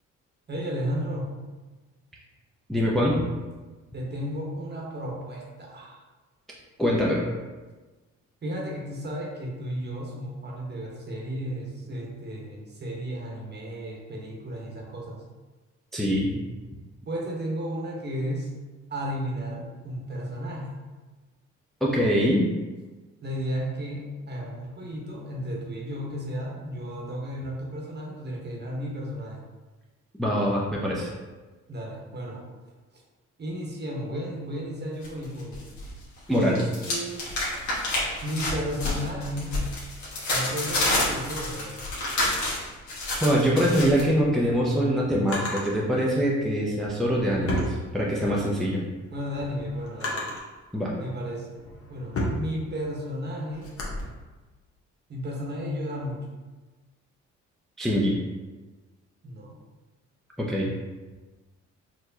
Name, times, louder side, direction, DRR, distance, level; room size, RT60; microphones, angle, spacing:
voice 1, 0.5-1.3 3.9-6.0 8.4-15.2 17.1-18.5 18.9-20.8 23.2-29.4 31.7-32.4 33.4-35.7 36.3-37.3 38.2-39.5 40.3-41.8 48.2-48.4 49.1-50.3 51.0-53.7 55.1-56.3 59.2-59.6, equal, 35° right, -2 dB, 1.0 m, -33 dB
voice 2, 2.7-3.2 6.8-7.2 15.9-16.3 21.8-22.5 30.2-31.1 36.3-36.6 42.5-42.7 43.2-48.8 50.7-50.9 57.8-58.2 60.4-60.7, equal, ahead, -5 dB, 0.6 m, -24 dB
sound 1, 35.0-35.9 36.2-44.0, left 1 dB, 70° left, 1.5 m, -29 dB
Drawer open or close, 44.2-45.7 46.8-48.4 48.9-50.5 51.2-54.0, left 1 dB, 50° left, 1.1 m, -33 dB
4.4 x 3.0 x 2.7 m, 1.2 s
cardioid pair, 90°, 30 cm